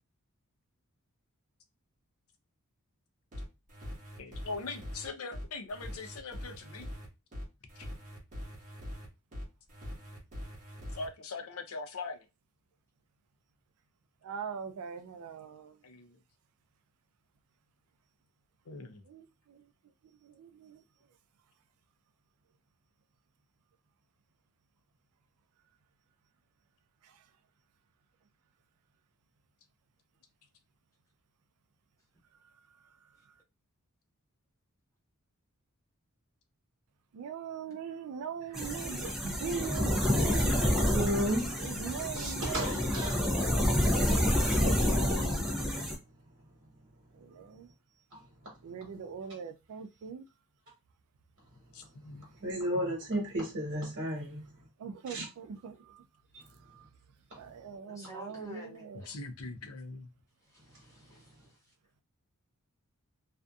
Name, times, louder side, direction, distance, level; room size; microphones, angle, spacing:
sound 1, 3.3-11.1, equal, 35° right, 1.0 m, -43 dB
voice 1, 4.2-6.9 7.8-7.9 10.9-12.3 15.8-16.2 18.7-19.0 51.7-52.2 58.9-60.1, left 3 dB, 70° left, 0.5 m, -41 dB
voice 2, 14.2-15.8 19.1-19.7 20.2-20.8 27.0-27.2 32.4-33.0 33.2-33.3 37.1-40.8 41.6-42.9 47.2-47.7 48.6-50.3 54.8-56.0 56.6-56.9 57.4-59.1, right 7 dB, 70° right, 0.3 m, -42 dB
sound 2, 38.5-45.9, left 1 dB, ahead, 0.5 m, -28 dB
voice 3, 40.9-41.8 42.1-43.2 44.5-45.5 48.1-48.2 52.4-54.5 55.1-55.2 56.3-56.4 57.3-57.4, equal, 55° right, 1.2 m, -34 dB
voice 4, 57.9-59.1 60.5-61.5, right 1 dB, 15° left, 1.2 m, -49 dB
2.5 x 2.5 x 2.3 m
head